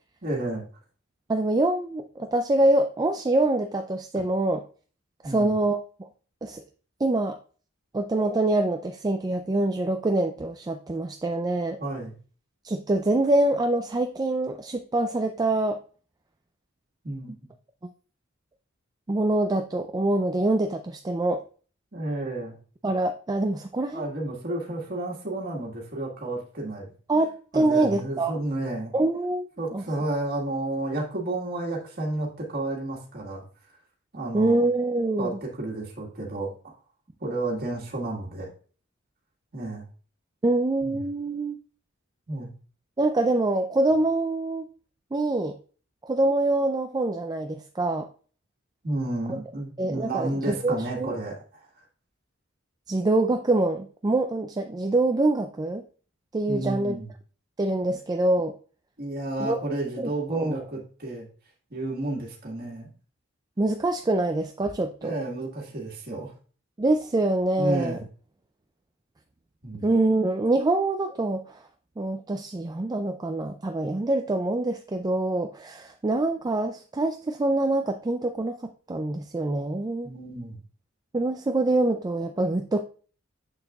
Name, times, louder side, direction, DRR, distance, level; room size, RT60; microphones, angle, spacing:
voice 1, 0.2-0.6 5.2-5.5 11.8-12.2 17.0-17.3 21.9-22.6 23.9-26.9 27.5-28.9 29.6-33.4 34.1-34.6 35.2-36.7 37.2-38.5 39.5-39.8 40.8-41.0 42.3-42.5 48.8-51.7 56.5-57.1 59.0-61.2 61.7-62.9 65.0-66.3 67.6-68.0 69.6-69.8 80.0-80.6, right 2 dB, 45° right, -3 dB, 1.8 m, -31 dB
voice 2, 1.3-4.6 5.2-5.8 6.4-6.6 7.0-7.4 7.9-11.8 12.6-15.8 17.8-17.9 19.1-21.4 22.8-24.1 27.1-28.4 28.9-29.5 29.7-29.8 34.3-35.4 40.4-41.6 43.0-44.7 45.1-45.6 46.0-48.1 49.3-49.4 49.8-51.1 52.9-55.8 56.3-57.0 57.6-58.5 59.4-59.6 60.0-60.5 63.6-65.1 66.8-68.0 69.8-71.6 72.0-80.1 81.1-82.8, right 2 dB, 20° right, 6 dB, 0.4 m, -25 dB
7.2 x 6.6 x 2.4 m, 0.40 s
head